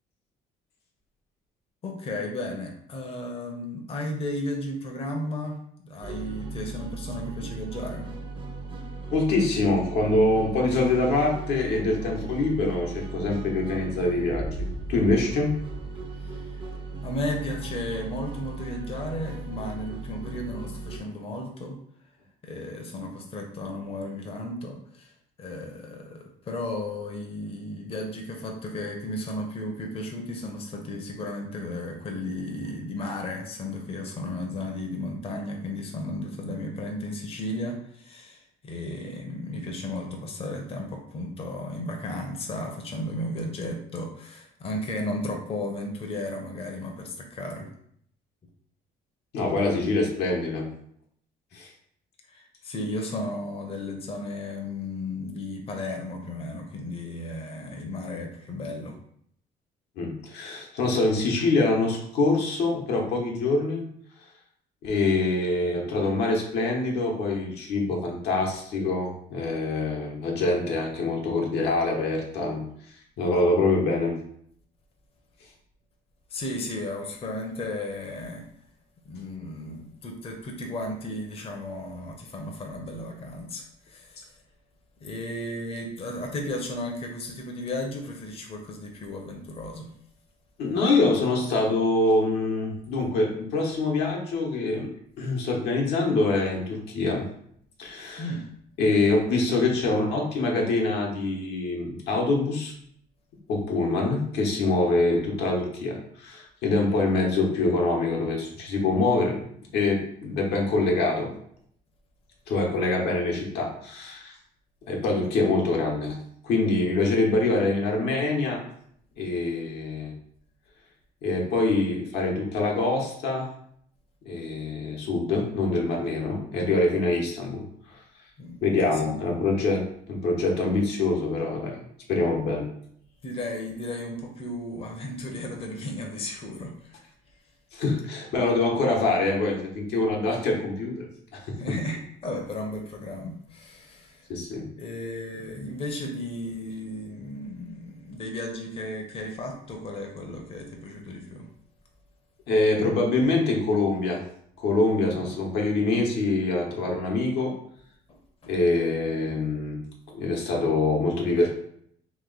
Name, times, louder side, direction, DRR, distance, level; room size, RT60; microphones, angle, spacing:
voice 1, 1.8-8.1 16.1-16.6 17.0-22.1 22.4-25.1 25.4-47.7 52.3-59.0 76.3-78.5 79.0-84.4 85.0-89.9 98.2-98.4 128.4-129.2 133.2-137.1 141.6-144.3 144.8-151.5 155.1-155.3 158.1-158.2 158.4-158.5, left 1 dB, 35° left, 2 dB, 0.7 m, -34 dB
sound 1, 6.0-21.0, right 3 dB, 30° right, 0.6 m, -37 dB
voice 2, 9.1-15.5 49.3-50.7 51.5-51.7 60.0-63.9 64.8-72.6 73.2-74.2 90.6-94.9 95.2-97.3 97.8-98.3 98.8-102.7 103.5-109.4 109.7-111.3 112.5-114.3 114.9-116.2 116.4-118.6 119.2-120.1 121.2-123.5 124.2-127.7 128.6-131.8 132.1-132.7 137.7-141.1 141.3-141.6 144.3-144.7 152.5-154.2 154.6-157.5 158.5-159.8 160.1-161.5, left 2 dB, 75° left, 0 dB, 1.0 m, -25 dB
3.1 x 2.9 x 3.9 m, 0.67 s
cardioid pair, 110°, 17 cm